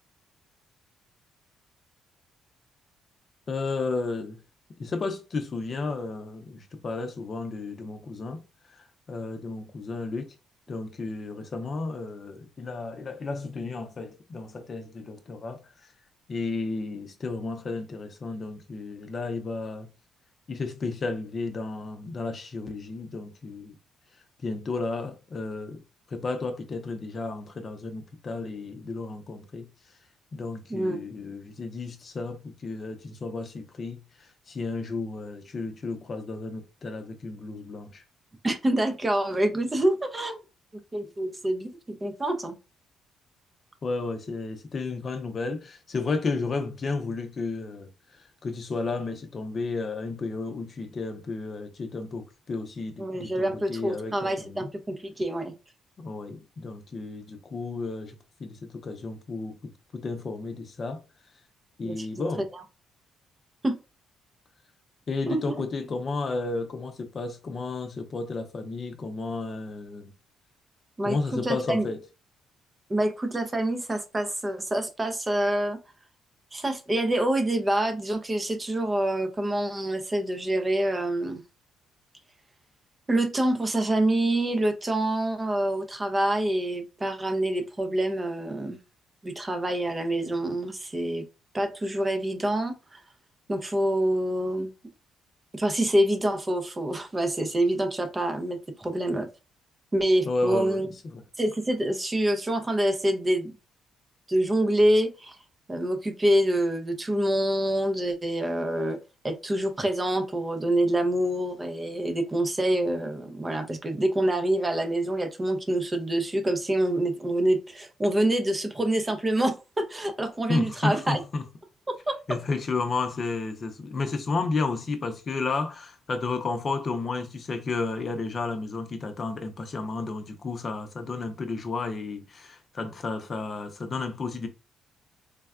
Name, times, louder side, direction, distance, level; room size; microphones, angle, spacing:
voice 1, 3.5-4.4 4.8-8.4 8.7-10.3 10.7-15.6 16.3-19.9 20.5-23.7 24.4-25.8 26.1-29.7 30.3-38.0 43.8-54.7 56.0-61.0 61.8-62.5 65.1-70.1 71.0-72.0 100.3-100.8 101.1-101.2 120.5-121.4 122.3-134.5, left 3 dB, 45° left, 0.5 m, -32 dB
voice 2, 30.7-31.0 38.4-40.4 40.9-42.6 53.0-55.5 61.8-62.2 62.5-62.6 63.6-63.8 65.3-65.6 71.0-71.9 72.9-75.8 76.5-81.4 83.1-88.8 89.2-91.2 91.5-93.0 93.5-94.7 95.5-99.3 99.9-100.9 101.4-103.5 104.3-105.4 105.7-109.0 109.2-121.2 121.9-122.2, right 1 dB, 20° right, 0.5 m, -26 dB
3.3 x 2.2 x 2.3 m
cardioid pair, 85°, 0 cm